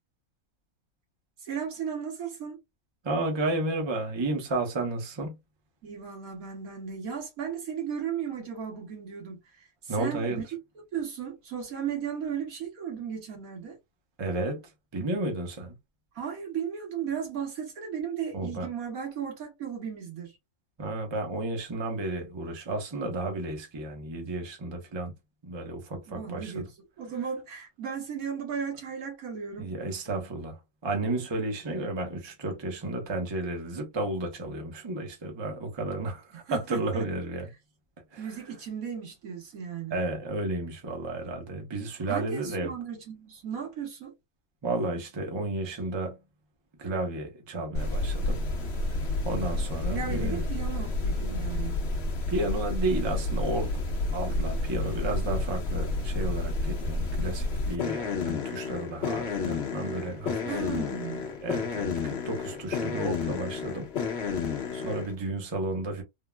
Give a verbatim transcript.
Selam Sinan, nasılsın? Aa Gaye merhaba. İyiyim sağ ol, sen nasılsın? İyi vallahi benden de. Yaz ben de seni görür müyüm acaba bugün diyordum. Ne oldu, Sen hayırdır? vlog yapıyorsun. Sosyal medyanda öyle bir şey gördüm geçenlerde. Evet. Bilmiyor muydun sen? Hayır bilmiyordum. Biraz bahsetsene. Benim de O ben. ilgim var. Belki ortak bir hobimizdir. Ha, ben on yaşından beri uğraş. Aslında daha bile eski yani. Yedi yaşında falan böyle ufak ufak Oh ne başladım. diyorsun? O zaman ben senin yanında bayağı çaylak kalıyorum. Ya estağfurullah. Annemin söyleyişine göre ben üç dört yaşında tencereleri dizip davulda çalıyormuşum da işte ben o kadarını hatırlamıyorum ya. Müzik içimdeymiş diyorsun yani. Evet öyleymiş vallahi herhalde. Bizi Hangi sülalede de yok. enstrümanları çalıyorsun? Ne yapıyorsun? Vallahi işte on yaşında klavye çalmaya başladım. Ondan sonra Klavye dediğin piyano gibi yani. piyano değil aslında, org aldılar. Piyano biraz daha farklı şey olarak geliyor. Klasik değil. Tuşları daha ağır. Ben böyle hafif, evet, evet, dokuz tuşlu bir orgla başladım. Sonra bir düğün salonunda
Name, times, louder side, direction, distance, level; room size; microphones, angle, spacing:
voice 1, 1.4-2.6 5.8-10.4 10.7-13.8 16.1-20.4 26.1-26.7 27.0-29.7 36.5-37.0 38.2-40.0 42.1-44.1 49.9-51.8 60.4-61.3, right 7 dB, 80° right, 1.6 m, -35 dB
voice 2, 3.0-5.3 9.9-10.4 14.2-14.6 14.9-15.7 18.3-18.7 20.8-25.1 25.4-26.6 29.6-37.5 38.1-38.4 39.9-42.7 44.6-46.2 46.8-48.4 48.8-48.9 49.2-50.4 52.3-53.8 54.1-60.5 61.4-66.0, right 2 dB, 25° right, 0.7 m, -32 dB
sound 1, 47.7-65.1, left 3 dB, 55° left, 1.0 m, -30 dB
3.6 x 2.1 x 2.2 m
omnidirectional pair, 1.5 m